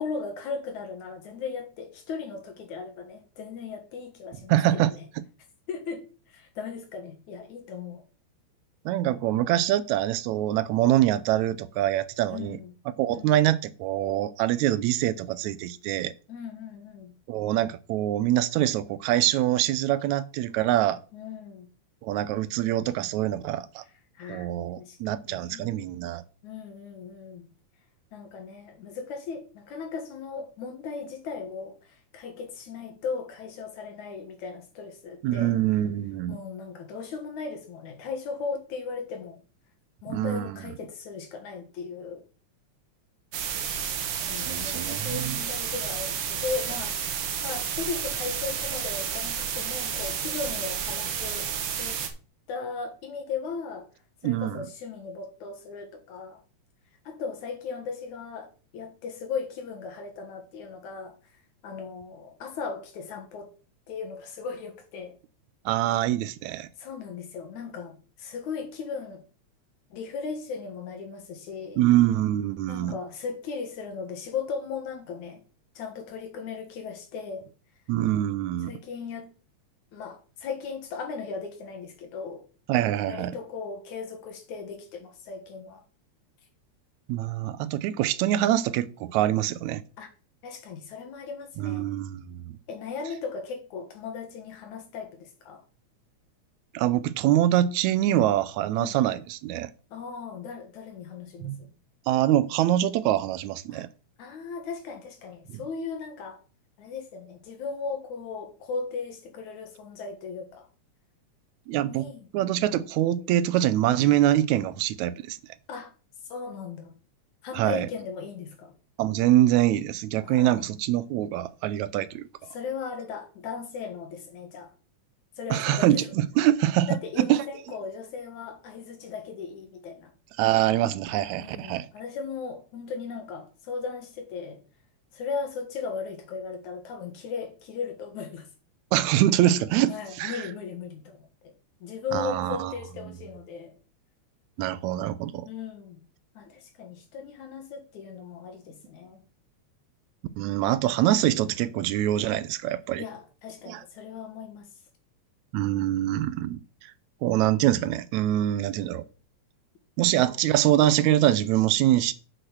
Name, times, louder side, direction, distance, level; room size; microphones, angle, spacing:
voice 1, 0.0-5.0 5.7-8.0 12.3-12.7 13.1-13.3 16.3-17.1 21.1-21.7 24.1-25.8 26.4-27.5 28.1-35.6 36.3-39.4 40.0-42.2 44.2-47.0 47.4-51.5 51.8-52.0 52.5-53.9 54.2-56.4 57.0-61.1 61.6-63.5 63.9-65.2 66.8-69.2 69.9-71.8 72.7-75.4 75.8-77.5 78.6-79.3 79.9-82.4 83.1-85.8 90.0-90.1 90.4-91.9 92.7-95.6 98.8-99.0 99.9-101.7 103.7-103.8 104.2-106.4 106.8-110.7 111.9-112.3 115.7-115.9 116.3-116.9 117.4-118.7 120.2-120.7 122.5-124.7 125.4-126.1 126.9-130.1 131.4-134.6 135.1-138.5 139.9-141.5 141.8-143.7 145.5-146.0 146.3-149.2 153.0-154.7, left 5 dB, 80° left, 3.0 m, -37 dB
voice 2, 4.5-4.9 8.9-12.6 13.0-16.1 17.3-21.0 22.0-23.8 24.3-26.2 35.2-36.4 40.1-40.5 44.5-45.4 54.2-54.7 65.7-66.7 71.8-72.9 77.9-78.7 82.7-83.4 87.1-89.8 91.6-92.4 96.7-99.7 101.4-101.6 102.1-103.9 105.5-105.6 111.7-112.1 112.3-115.4 117.5-117.9 119.0-122.3 125.5-126.9 127.2-127.4 130.4-131.9 138.9-140.4 142.1-142.7 144.6-145.5 150.4-153.0 153.7-153.8 155.5-156.9 157.2-159.0 160.0-162.1, right 13 dB, 80° right, 1.9 m, -24 dB
sound 1, 43.3-52.1, right 8 dB, 60° right, 1.8 m, -31 dB
6.6 x 6.2 x 6.2 m
omnidirectional pair, 3.4 m